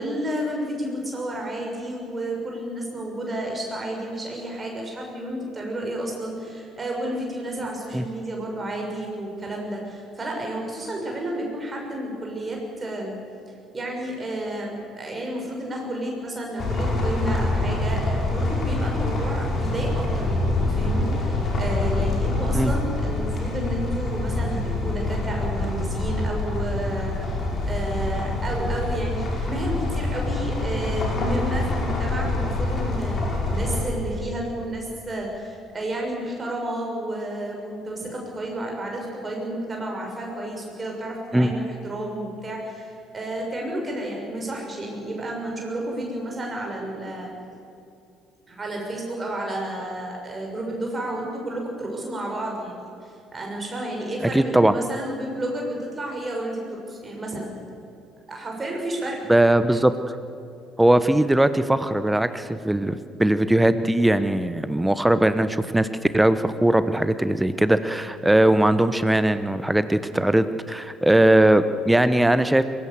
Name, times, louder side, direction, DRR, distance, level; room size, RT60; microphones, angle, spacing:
voice 1, 0.0-13.2 13.7-47.3 48.5-57.6 58.3-59.2, right 1 dB, 25° right, 0 dB, 6.7 m, -31 dB
sound 1, 16.6-33.8, left 2 dB, 40° left, 6.0 m, -25 dB
voice 2, 54.3-54.8 59.3-60.2 60.8-65.9 66.1-72.6, right 1 dB, 10° right, 12 dB, 1.0 m, -20 dB
23.0 x 20.5 x 7.0 m, 2.5 s
figure-of-eight pair, 50°, 0 cm